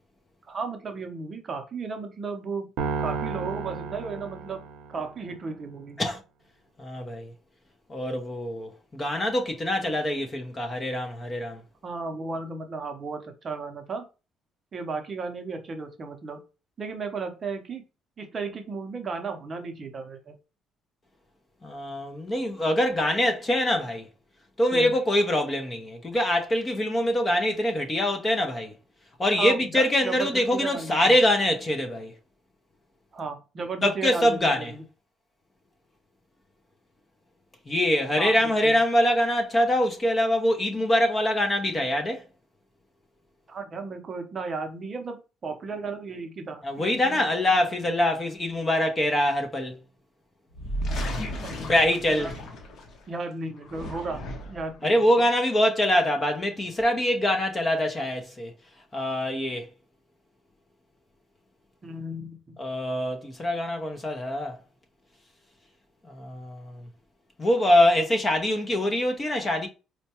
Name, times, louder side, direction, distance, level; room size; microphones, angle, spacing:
voice 1, 0.5-2.7 3.0-4.6 4.9-6.0 11.8-14.0 14.7-16.4 16.8-17.8 18.2-20.3 24.7-24.9 29.4-31.2 33.1-34.8 38.2-38.3 38.6-38.8 43.5-47.3 47.6-47.8 51.4-52.4 53.1-54.2 54.5-55.0 61.8-62.6, right 4 dB, 30° right, 0.6 m, -34 dB
sound 1, 2.8-5.2, right 5 dB, 85° right, 0.6 m, -32 dB
voice 2, 6.8-7.3 7.9-11.6 21.6-24.1 24.6-28.7 29.2-32.1 33.8-34.7 37.7-42.2 46.6-49.8 51.7-52.3 54.8-58.5 58.9-59.7 62.6-64.6 66.0-66.9 67.4-69.7, left 1 dB, 20° left, 0.6 m, -24 dB
sound 2, 50.5-53.1 53.6-54.7, equal, 50° left, 1.0 m, -34 dB
4.3 x 2.2 x 2.8 m
cardioid pair, 150°, 0 cm